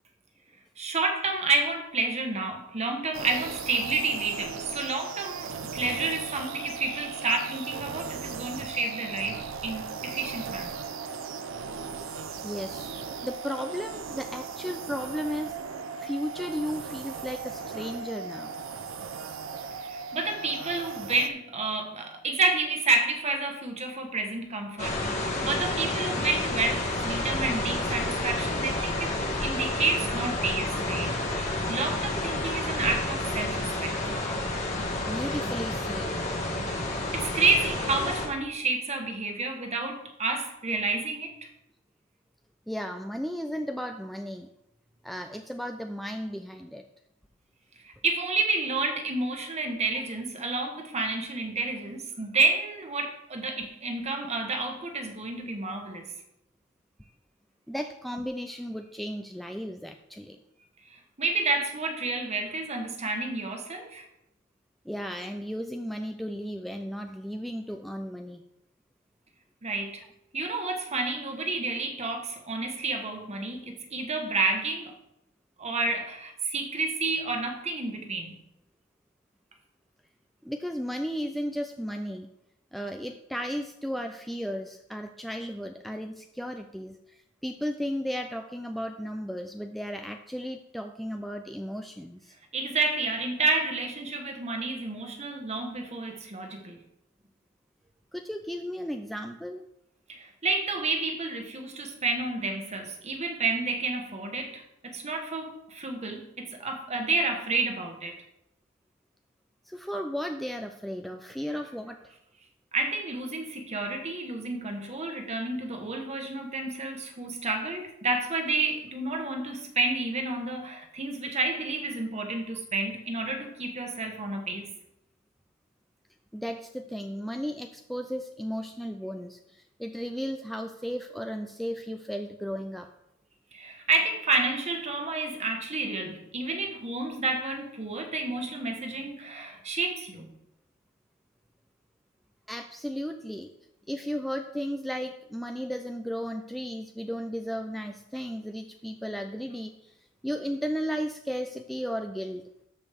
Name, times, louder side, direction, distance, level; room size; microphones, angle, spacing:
voice 1, 0.8-10.8 20.1-34.1 36.7-36.8 37.1-41.3 48.0-56.1 61.2-64.0 69.6-70.0 70.3-74.9 75.6-78.4 92.5-96.8 100.1-108.2 112.7-124.7 133.5-140.3, right 3 dB, 35° right, 1.2 m, -30 dB
sound 1, 3.1-21.3, right 5 dB, 80° right, 0.6 m, -37 dB
voice 2, 12.4-12.9 13.2-15.6 16.0-18.5 35.1-36.1 42.7-44.5 45.0-46.8 57.7-60.4 64.9-68.4 80.4-82.3 82.7-92.3 98.1-99.6 109.6-112.0 126.3-132.9 142.5-143.5 143.9-150.0 150.2-152.5, equal, ahead, 0.4 m, -34 dB
sound 2, 24.8-38.3, left 1 dB, 35° left, 1.8 m, -30 dB
13.0 x 5.2 x 3.5 m
head